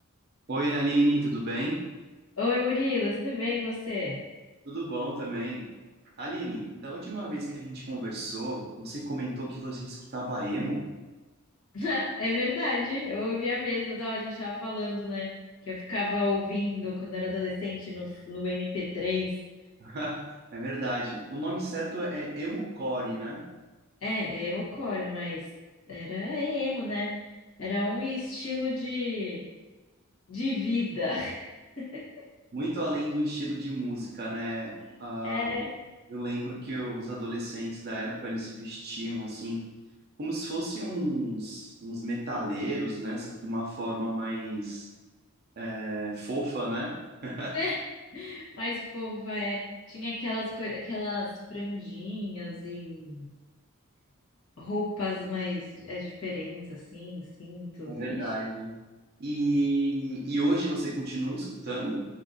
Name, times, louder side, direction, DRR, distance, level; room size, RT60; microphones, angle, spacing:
voice 1, 0.5-1.8 4.6-5.6 6.2-10.8 19.8-20.2 20.5-23.4 32.5-35.7 36.1-39.6 40.2-44.9 45.6-47.6 57.9-58.7 59.2-62.1, right 1 dB, 50° right, -2 dB, 0.6 m, -32 dB
voice 2, 2.4-4.2 11.7-15.3 15.7-19.3 24.0-25.4 25.9-27.1 27.6-29.4 30.3-32.0 35.2-35.7 47.5-47.8 48.1-49.6 49.9-53.3 54.6-58.3, left 3 dB, 80° left, -8 dB, 1.1 m, -32 dB
2.7 x 2.5 x 3.9 m, 1.2 s
head